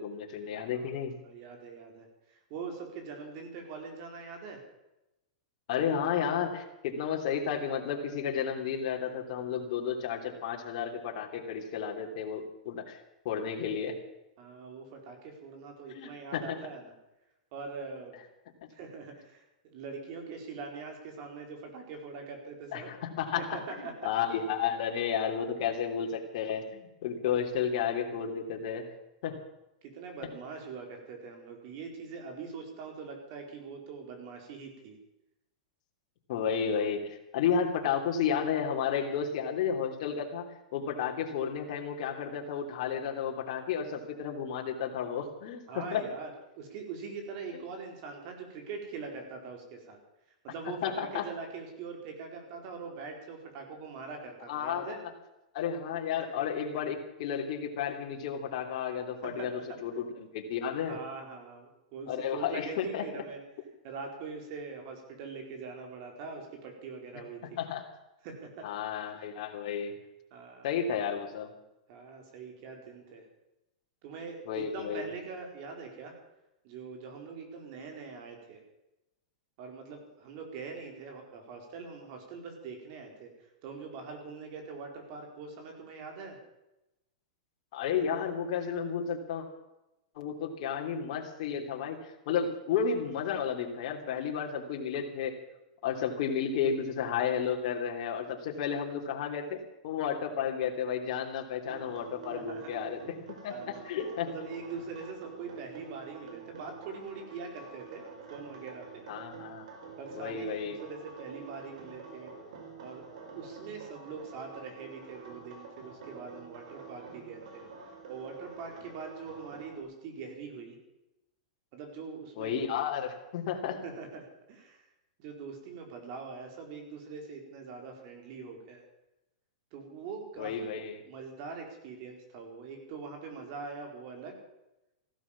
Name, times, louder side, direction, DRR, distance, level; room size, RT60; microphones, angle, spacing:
voice 1, 0.0-1.1 5.7-13.0 13.2-14.0 15.9-16.6 22.7-28.9 29.2-29.4 36.3-40.4 40.7-46.0 50.8-51.3 54.5-55.1 55.5-61.0 62.1-63.0 67.6-67.9 68.6-69.9 70.6-71.5 74.5-75.1 87.7-89.4 90.1-95.4 95.8-99.6 99.8-103.0 103.4-104.3 109.1-109.7 110.1-110.8 122.4-123.8 130.4-131.0, left 7 dB, 55° left, 1 dB, 3.2 m, -32 dB
voice 2, 0.7-4.6 14.4-16.9 17.5-18.2 18.7-22.9 23.4-23.9 27.3-27.4 29.8-35.0 45.7-46.3 46.6-50.0 50.4-55.0 59.2-59.6 60.9-63.4 63.8-67.6 68.2-68.7 70.3-70.7 71.9-73.2 74.0-76.1 76.6-78.6 79.6-83.3 83.6-86.4 102.3-102.6 103.5-104.0 104.3-109.0 110.0-112.3 112.8-113.1 113.3-117.7 118.1-120.8 121.7-122.6 123.8-124.9 125.2-128.8 129.7-130.5 131.1-134.4, right 4 dB, 45° right, 3 dB, 4.5 m, -43 dB
sound 1, 101.6-119.8, right 5 dB, 70° right, 4.8 m, -48 dB
15.5 x 12.5 x 7.4 m, 0.92 s
hypercardioid pair, 140°, 4 cm